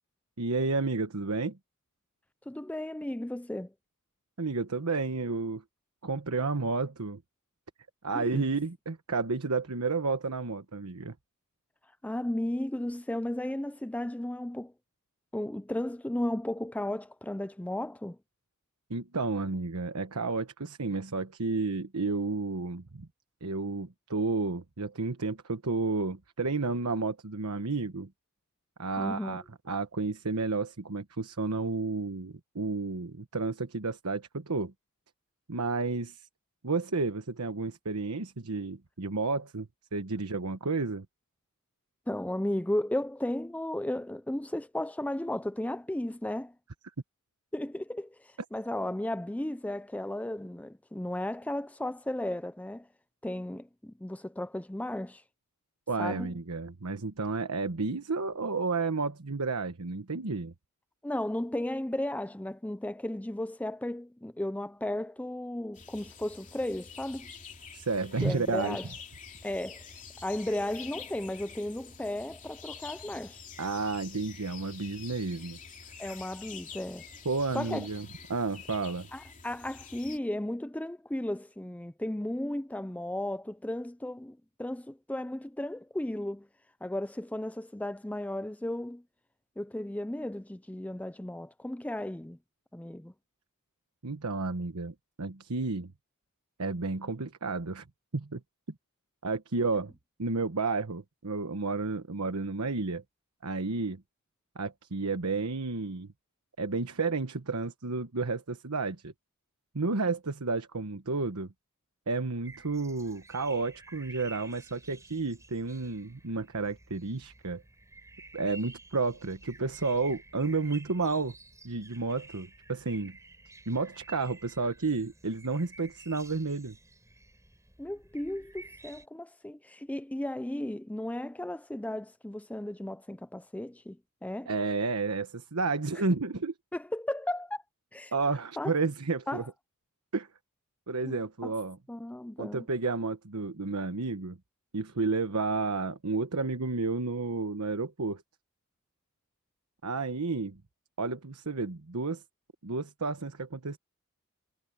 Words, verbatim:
E aí, amiga, tudo bem? Tudo bem, amigo, e você? Amiga, eu tô bem. Eu comprei uma moto. Aí, acabei de dar a primeira volta na moto, amiga. Amigo do céu, mas aí na cidade não é um pouco. O, o trânsito não é um pouco caótico para andar de moto? Então, amiga, é caótico sim, mas só que eu eu tô já tem um tempo que eu tô treinando na moto do meu amigo Uhum. a, a conhecer melhor assim como é que funciona o, o, o trânsito aqui da cidade que eu tô. Mas você, você tem alguma experiência de, de moto? Você dirige alguma coisa? Então, amigo, eu tenho. Eu, eu não sei se posso chamar de moto, eu tenho a bis, né? Mas ó, a minha bis é aquela. Que não é aquela que só acelera, né? Tem. Você troca de marcha, Uai, sabe? amiga, mas então é, é bis ou, ou é moto de embreagem? Não entendi. Não, não tem a embreagem, né? Não tem aquele de você apertar. Eu não aperto como se fosse o freio, sabe? Certo, a Que é a embreagem. embreagem. É, a embreagem não tem, mas eu tenho no pé para trocar as marchas. Ah, entendi, é uma bis mesmo. É uma bis, é. Pô, Só que aqui, amiga. Ah, fala. a- a- aqui é muito tranquilo, assim, tem muita moto, o trânsito, o trânsito é muito tranquilo. Agora, se for nessas cidades maiores, eu, eu teria medo de, de andar de moto. Como que é aí, amigo? Então, amiga, aqui é bem complicado. Aqui, ó, no meu bairro, eu, eu moro, eu moro numa ilha. Aí, aqui é bem, é bem diferente o trânsito do, do resto da cidade. No resto da cidade como um todo, é muito caótico no geral, mas só que aqui tem um, uma característica é muito própria, que o pessoal anda muito mal de, de moto. Tipo assim, de moto de carro, o pessoal aqui, eles não respeitam o sinal vermelho. Meu Deus do céu, como assim? E, e aí, não é aquelas cidades que você anda de moto sem capacete? É? É, é essa cidade. Ó, por Pas- exemplo, por exemplo, ó, Passada. ontem eu peguei a moto do, do meu amigo e fui levar um outro amigo meu no, no aeroporto. Aí, olha pra você ver, duas, duas situações que aconteceram.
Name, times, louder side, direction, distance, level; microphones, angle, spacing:
voice 1, 0.4-1.6 4.4-5.6 6.0-7.2 8.0-11.1 18.9-23.1 23.4-28.1 28.8-34.7 35.5-36.3 36.6-41.1 55.9-60.5 67.7-68.8 73.6-75.6 77.2-79.1 94.0-95.9 96.6-97.8 98.1-98.4 99.2-99.9 100.2-103.0 103.4-104.0 104.5-106.1 106.6-109.1 109.7-111.5 112.1-117.6 118.3-121.3 121.6-123.2 123.7-126.8 134.5-136.5 138.1-139.4 140.1-140.3 140.9-141.8 142.4-144.4 144.7-148.2 149.8-150.6 151.0-152.2 152.6-153.8, right 3 dB, 90° right, 1.2 m, -31 dB
voice 2, 2.5-3.7 8.1-8.4 12.0-14.7 15.3-18.2 29.0-29.4 42.1-46.5 47.5-52.9 53.2-55.2 56.0-56.4 61.0-67.3 68.2-68.9 69.4-69.8 70.2-73.4 76.0-77.1 77.5-77.9 79.1-86.5 86.8-89.0 89.6-92.4 92.7-93.1 127.8-134.5 136.7-137.6 137.9-138.1 138.6-138.7 139.3-139.5 141.1-141.2 141.4-141.5 141.9-142.7, left 1 dB, 5° left, 0.5 m, -34 dB
sound 1, 65.7-80.2, left 6 dB, 35° left, 2.8 m, -47 dB
sound 2, 112.4-129.0, right 2 dB, 15° right, 6.3 m, -52 dB
head